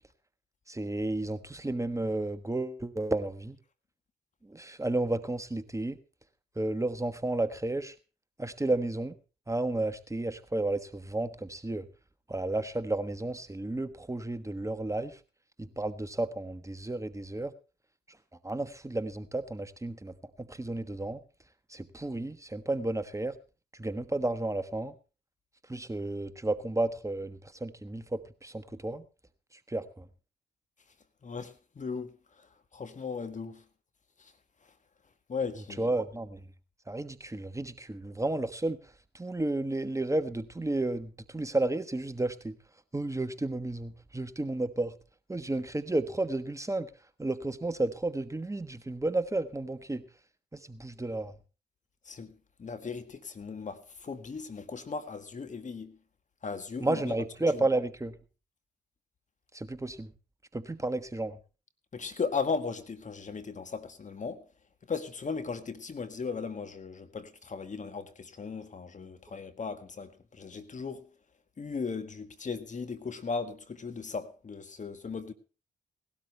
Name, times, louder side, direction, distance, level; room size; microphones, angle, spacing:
voice 1, 0.7-3.6 4.4-6.0 6.6-7.9 8.4-9.1 9.5-11.9 12.3-15.2 15.6-17.5 18.4-21.2 21.7-23.4 23.8-24.9 25.7-29.0 29.7-30.0 35.8-36.4 36.9-38.8 39.1-42.6 42.9-44.9 45.3-46.9 47.2-50.0 50.5-51.3 56.8-58.1 59.5-60.1 60.5-61.4, right 2 dB, 15° right, 1.3 m, -32 dB
voice 2, 31.2-32.1 32.4-32.5 32.7-33.6 34.2-34.3 35.3-35.9 52.0-56.0 56.4-57.1 57.5-57.7 61.9-64.4 64.9-71.1 71.6-75.3, left 5 dB, 45° left, 1.8 m, -37 dB
18.5 x 12.5 x 3.3 m
hypercardioid pair, 45°, 18 cm